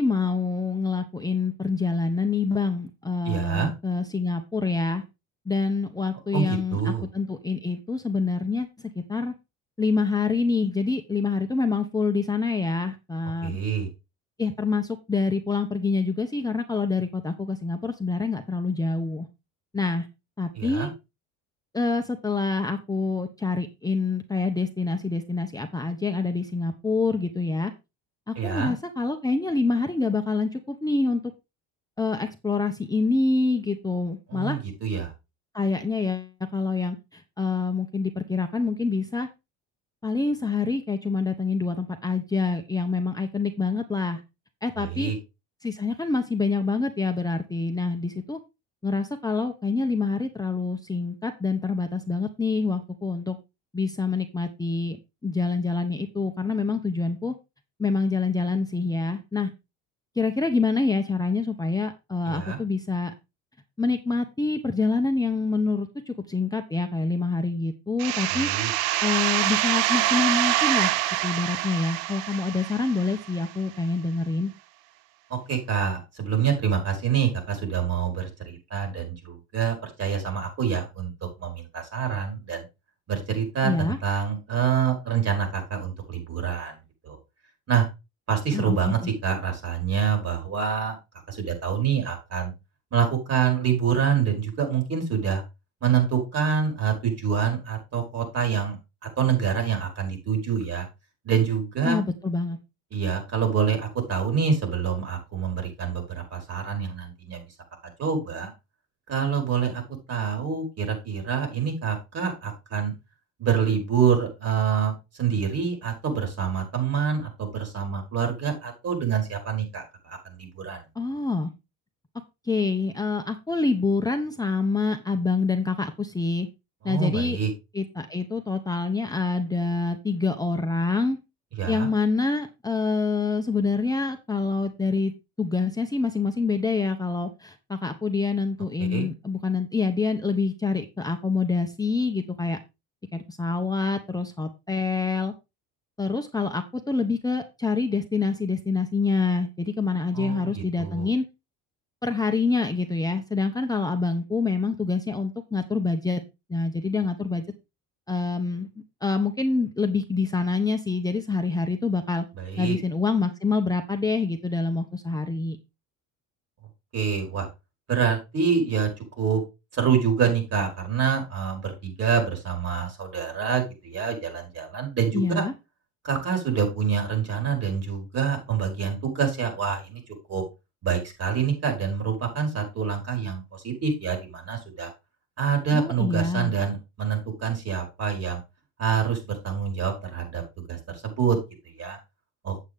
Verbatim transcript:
Mau ngelakuin perjalanan nih Bang, eee, Iya. ke Singapura ya, dan waktu Oh yang aku gitu. tentuin itu sebenarnya sekitar lima hari nih. Jadi lima hari itu memang full di sana ya, eee, Oke. ya termasuk dari pulang perginya juga sih karena kalau dari kotaku ke Singapura sebenarnya nggak terlalu jauh. Nah, Iya. tapi, eee, setelah aku cariin kayak destinasi-destinasi apa aja yang ada di Singapura gitu ya, aku Iya. ngerasa kalau kayaknya lima hari nggak bakalan cukup nih untuk, eee, eksplorasi ini gitu. Oh Malah gitu ya? kayaknya ya kalau yang, eee, mungkin diperkirakan mungkin bisa paling sehari kayak cuma datengin dua tempat aja yang memang ikonik banget lah. Eh, tapi Baik. sisanya kan masih banyak banget ya berarti. Nah, di situ ngerasa kalau kayaknya lima hari terlalu singkat dan terbatas banget nih waktuku untuk bisa menikmati jalan-jalannya itu, karena memang tujuanku memang jalan-jalan sih ya. Nah, kira-kira gimana ya caranya supaya, eee, aku tuh Iya. bisa menikmati perjalanan yang menurutku cukup singkat ya, kayak lima hari gitu, tapi, Baik. eee, bisa semaksimal mungkin lah gitu ibaratnya ya. Kalau kamu ada saran boleh sih, aku pengen dengerin. Oke Kak, sebelumnya terima kasih nih Kakak sudah mau bercerita dan juga percaya sama aku ya untuk meminta saran dan bercerita Iya, tentang, eee, rencana Kakak untuk liburan gitu. Nah, pasti seru mhm banget sih mhm. Kak rasanya bahwa Kakak sudah tahu nih akan melakukan liburan dan juga mungkin sudah menentukan, eee, tujuan atau kota yang atau negara yang akan dituju ya. Dan Iya, juga betul banget. iya, kalau boleh aku tahu nih sebelum aku memberikan beberapa saran yang nantinya bisa Kakak coba, kalau boleh aku tahu kira-kira ini Kakak akan berlibur, eee, sendiri atau bersama teman atau bersama keluarga atau dengan siapa nih Kak, Kakak akan liburan? Oh, oke, eee, aku liburan sama abang dan kakakku sih. Nah, Oh jadi baik, kita itu totalnya ada tiga orang, yang ya, mana, eee, sebenarnya kalau dari tugasnya sih masing-masing beda ya. Kalau kakakku dia oke, nentuin bukan nen iya dia lebih cari ke akomodasi gitu, kayak tiket pesawat, terus hotel. Terus kalau aku tuh lebih ke cari destinasi-destinasinya. Jadi kemana aja yang oh harus gitu, didatengin perharinya gitu ya. Sedangkan kalau abangku memang tugasnya untuk ngatur budget. Nah, jadi dia ngatur budget, mmm, eee, mungkin lebih di sananya sih. Jadi sehari-hari tuh bakal baik. ngabisin uang maksimal berapa deh gitu dalam waktu sehari. Oke, wah berarti ya cukup seru juga nih Kak karena, eee, bertiga bersama saudara gitu ya jalan-jalan dan juga Iya, Kakak sudah punya rencana dan juga pembagian tugas ya. Wah ini cukup baik sekali nih Kak dan merupakan satu langkah yang positif ya di mana sudah ada oh penugasan iya, dan menentukan siapa yang harus bertanggung jawab terhadap tugas tersebut gitu ya.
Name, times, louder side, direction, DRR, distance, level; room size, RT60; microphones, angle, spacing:
voice 1, 0.0-5.0 5.5-8.7 9.0-9.3 9.8-13.6 14.4-19.3 19.7-20.1 20.4-20.9 21.7-27.7 28.3-31.2 32.0-34.6 35.5-39.3 40.0-44.2 44.6-45.1 45.6-48.4 48.8-53.4 53.7-55.0 55.2-57.3 57.8-59.5 60.2-63.1 63.8-68.5 69.0-74.5 83.6-84.0 88.5-88.8 101.8-102.6 120.9-121.5 122.4-126.5 126.8-127.4 127.7-131.2 131.7-135.1 135.4-142.6 143.1-145.3 146.0-151.3 152.0-156.2 156.5-157.4 158.1-158.7 159.0-162.3 162.6-165.6 175.1-175.5 185.7-186.5, left 4 dB, 10° left, 4 dB, 1.1 m, -26 dB
voice 2, 3.2-3.7 6.3-7.0 13.4-13.9 20.5-20.9 28.3-28.7 34.3-35.1 44.8-45.2 62.2-62.6 68.3-68.7 75.3-81.1 81.4-82.7 83.1-86.7 87.0-87.2 87.7-87.9 88.3-91.0 91.3-92.5 92.9-95.4 95.8-98.7 99.2-100.9 101.2-102.0 102.9-106.0 106.3-107.4 108.0-108.5 109.1-109.8 110.1-112.9 113.4-120.8 126.9-127.5 131.6-131.9 138.9-139.1 150.1-151.1 162.3-162.8 166.9-167.5 167.9-169.4 169.7-175.4 176.0-180.0 180.3-180.4 180.8-184.9 185.4-188.4 188.8-190.4 190.7-191.4 191.6-192.0 192.4-192.5, right 7 dB, 45° right, 4 dB, 5.0 m, -26 dB
sound 1, 68.0-73.5, right 15 dB, 90° right, 0.6 m, -25 dB
8.1 x 8.1 x 3.7 m, 0.25 s
supercardioid pair, 95°, 34 cm